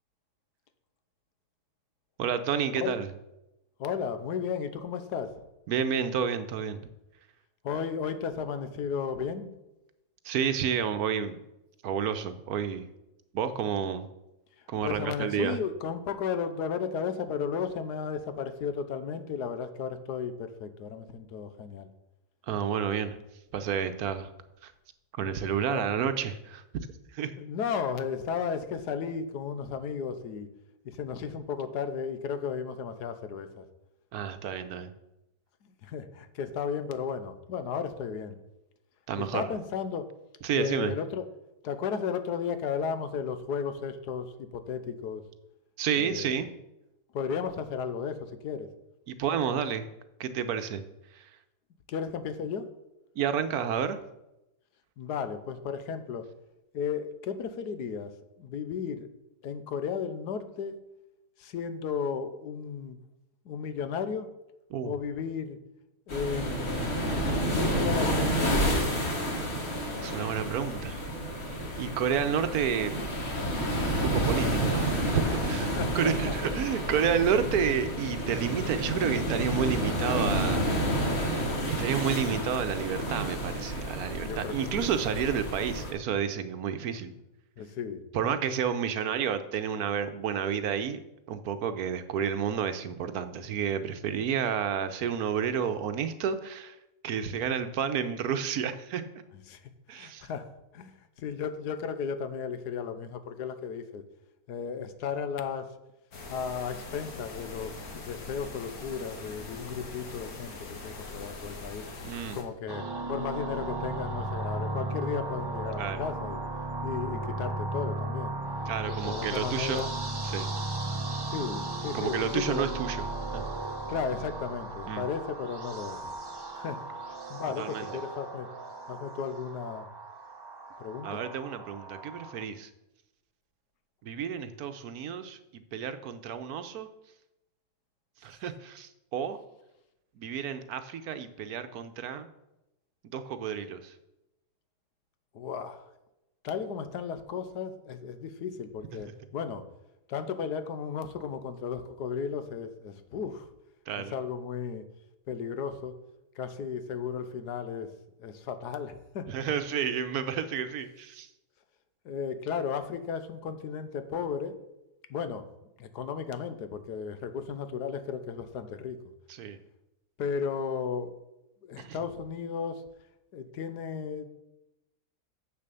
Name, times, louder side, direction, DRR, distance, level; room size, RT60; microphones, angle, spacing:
voice 1, 2.2-3.1 5.7-6.8 10.2-11.4 11.8-12.9 13.3-14.1 14.7-15.6 22.4-23.2 23.5-24.3 24.6-24.7 25.1-26.6 27.1-27.3 34.1-34.9 39.1-39.5 40.4-41.0 45.8-46.5 49.1-49.9 50.2-50.8 51.1-51.4 53.1-54.0 64.7-64.9 69.9-71.1 71.4-73.0 74.0-81.1 81.7-87.1 88.1-91.0 91.3-96.8 97.0-99.0 99.9-100.3 112.0-112.4 115.8-116.1 118.7-119.8 120.2-120.5 121.9-123.1 123.3-123.4 124.9-125.1 127.6-128.0 131.0-132.7 134.0-136.9 138.2-139.4 140.1-142.3 143.0-144.0 153.9-154.1 159.3-161.3 169.3-169.6 171.8-172.0, right 7 dB, 70° right, 10 dB, 1.2 m, -30 dB
voice 2, 3.8-5.3 7.6-9.5 14.8-21.9 25.7-25.8 27.4-30.5 30.8-33.6 35.8-38.4 39.2-40.1 40.6-41.2 41.6-45.2 46.0-46.3 47.1-48.7 51.9-52.7 55.0-56.3 56.7-58.1 58.4-59.1 59.4-60.8 61.4-63.0 63.4-64.3 64.8-65.6 66.1-68.9 75.8-76.3 84.2-84.9 87.6-88.0 99.5-99.6 99.9-100.5 100.7-104.0 104.5-105.7 106.3-111.8 112.3-116.4 116.8-118.3 118.8-119.9 121.3-122.7 123.9-126.1 126.5-126.8 127.3-128.5 128.9-129.9 130.8-131.2 145.3-145.8 146.4-149.7 150.1-153.5 154.1-154.9 155.3-155.9 156.4-157.9 158.2-159.3 162.0-164.6 165.1-165.5 165.8-169.0 170.2-171.1 171.6-172.8 173.3-174.3, left 6 dB, 90° left, 11 dB, 1.4 m, -34 dB
sound 1, 66.1-85.9, equal, 40° left, 2.0 m, -30 dB
sound 2, 106.1-112.4, left 3 dB, 70° left, 2.0 m, -42 dB
sound 3, 112.7-132.4, right 2 dB, 35° right, 0.4 m, -36 dB
7.5 x 7.0 x 6.7 m, 0.91 s
omnidirectional pair, 1.7 m